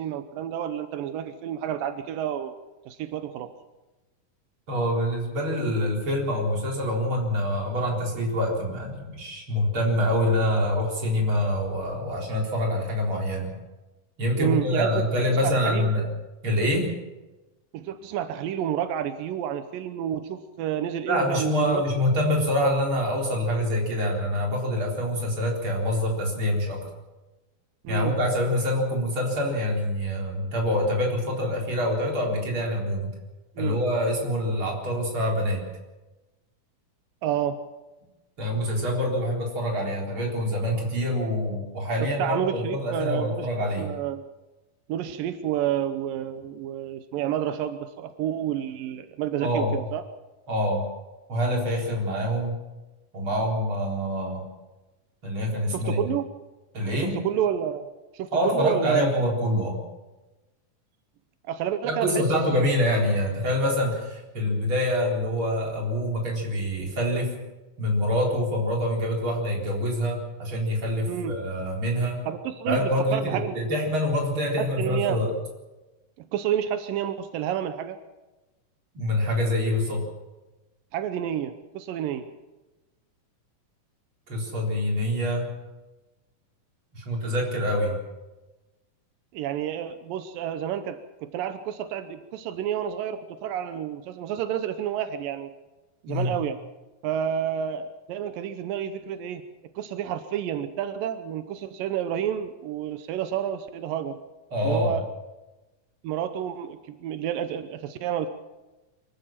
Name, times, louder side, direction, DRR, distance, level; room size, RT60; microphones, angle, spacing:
voice 1, 0.0-2.6 2.9-3.5 14.4-15.0 15.4-16.1 17.7-21.8 27.8-28.2 33.6-33.8 37.2-37.6 42.0-43.5 43.8-44.2 44.9-50.0 55.7-56.3 57.2-57.9 58.1-59.1 61.5-62.3 71.1-71.3 72.3-73.8 74.6-75.2 76.3-78.0 80.9-82.3 89.3-95.5 96.0-96.6 97.0-99.4 99.8-104.2 104.6-105.1 106.0-108.3, right 10 dB, 85° right, 10 dB, 2.6 m, -29 dB
voice 2, 4.7-13.6 14.2-16.0 16.4-16.9 21.1-26.9 27.9-33.1 33.6-35.6 38.4-43.9 49.4-49.8 50.5-50.8 51.3-52.6 53.1-54.4 55.2-56.0 56.7-57.2 58.3-59.8 61.8-67.3 67.8-72.2 72.7-75.3 78.9-80.0 84.3-85.5 86.9-88.0 96.1-96.3 104.5-105.0, left 1 dB, 35° right, 0 dB, 4.7 m, -25 dB
24.0 x 15.0 x 7.5 m, 1.1 s
omnidirectional pair, 3.9 m